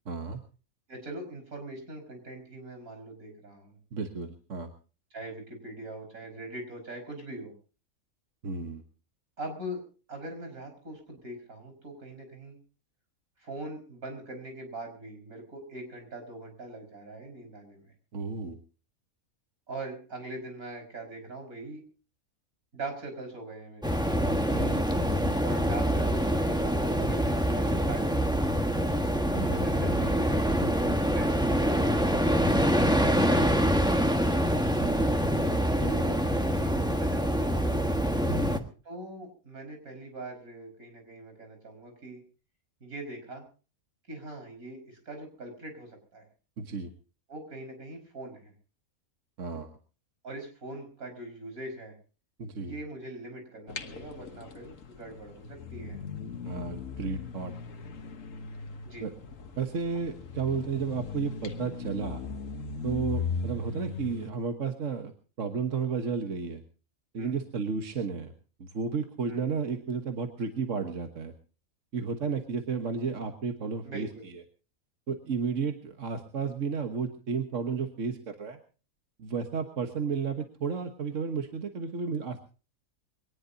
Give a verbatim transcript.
हाँ, या चलो इन्फॉर्मेशनल कंटेंट ही मैं मान लो देख रहा हूँ, बिल्कुल, हाँ। चाहे विकिपीडिया हो, चाहे रेडिट हो, चाहे कुछ भी हो। हुँ, अब अगर मैं रात को उसको देख रहा हूँ, तो कहीं न कहीं फ़ोन बंद करने के बाद भी मेरे को एक घंटा, दो घंटा लग जा रहा है नींद आने में। ओह! और अगले दिन मैं क्या देख रहा हूँ भई, डार्क सर्कल्स हो गए हैं मेरे। और डार्क सर्कल्स हो गए हैं तो कहीं न कहीं मेरे आईज़ में प्रॉब्लम आ रही है। जैसे अभी मैं सोने जा रहा हूँ, तो सोने जा रहा हूँ, तो मैंने पहली बार कहीं न कहीं मैं कहना चाहूँगा कि ये देखा कि हाँ, ये इसका जो कल्प्रिट हो सकता है, जी, वो कहीं न कहीं फ़ोन है। हाँ, और इस फ़ोन का जो यूसेज है, जी, ये मुझे लिमिट करना पड़ेगा वरना फिर गड़बड़ हो सकती है। हाँ, ग्रेट थॉट। व जी। वैसे क्या बोलते हैं जब आपको ये पता चला, तो मतलब होता है ना कि हमारे पास ना प्रॉब्लम तो हमें पता चल गई है, लेकिन जो हुँ, सॉल्यूशन है, वो भी खोजना हुँ। ना एक मुझे लगता है बहुत ट्रिकी पार्ट हो जाता है। कि होता है ना कि जैसे मान लीजिए आपने ये प्रॉब्लम फेस बिल्कुल। की है, तो इमीडिएट आस-पास भी ना वो सेम प्रॉब्लम जो फेस कर रहा है, वैसा पर्सन मिलना भी थोड़ा कभी-कभार मुश्किल होता है, कभी-कभी आस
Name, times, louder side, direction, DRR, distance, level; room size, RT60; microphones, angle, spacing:
voice 1, 0.0-0.4 3.9-4.7 8.4-8.8 18.1-18.6 24.2-25.4 29.3-30.3 30.6-31.0 34.8-35.6 38.3-38.7 46.6-46.9 49.4-49.7 52.4-52.8 56.4-57.5 59.0-59.1 59.6-62.2 62.8-65.1 65.4-66.6 67.1-68.3 68.6-71.3 71.9-74.4 75.1-78.6 79.2-82.4, right 5 dB, 60° right, 5 dB, 1.7 m, -33 dB
voice 2, 0.9-3.8 5.1-7.5 9.4-9.8 10.1-12.6 13.4-17.9 19.7-21.8 22.7-23.9 25.4-28.3 29.4-30.4 31.1-31.4 35.8-38.0 38.8-42.2 42.8-43.4 44.1-46.2 47.3-48.5 50.2-51.9 52.6-56.0 58.8-59.1 67.2-67.4 69.3-69.5 73.8-74.3, right 2 dB, 80° right, 4 dB, 5.7 m, -42 dB
sound 1, 23.8-38.6, equal, 5° right, 1.3 m, -25 dB
sound 2, 53.7-64.3, left 5 dB, 65° left, 1.6 m, -38 dB
22.5 x 19.0 x 2.8 m, 0.36 s
omnidirectional pair, 1.5 m